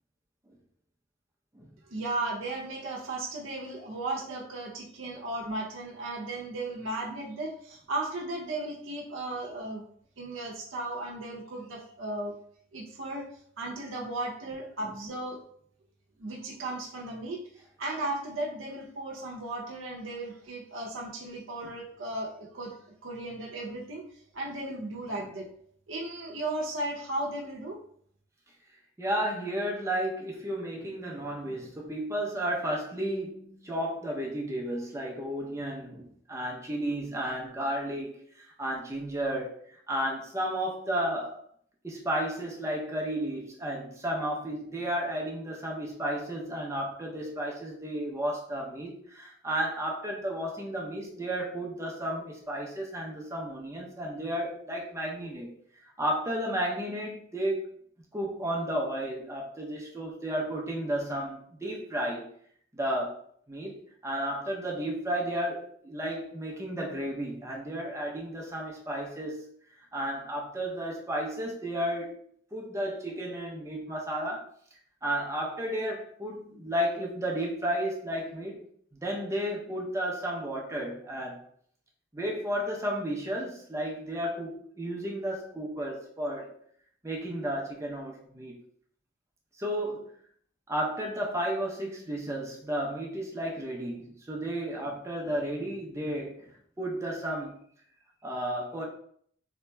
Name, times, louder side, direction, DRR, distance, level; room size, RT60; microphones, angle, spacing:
voice 1, 1.9-9.8 10.2-12.3 12.7-13.3 13.6-15.4 16.2-17.4 17.8-22.7 23.0-24.0 24.3-25.5 25.9-27.8, right 2 dB, 80° right, -1 dB, 0.7 m, -35 dB
voice 2, 29.0-41.4 41.8-55.5 55.8-57.7 58.1-62.3 62.7-63.2 63.5-69.4 69.9-72.2 72.5-74.4 75.0-78.6 78.9-81.4 82.1-86.5 87.0-88.6 89.6-90.1 90.7-96.5 96.8-97.6 98.2-98.8, right 1 dB, 15° right, -2 dB, 0.6 m, -33 dB
4.1 x 2.8 x 2.2 m, 0.62 s
head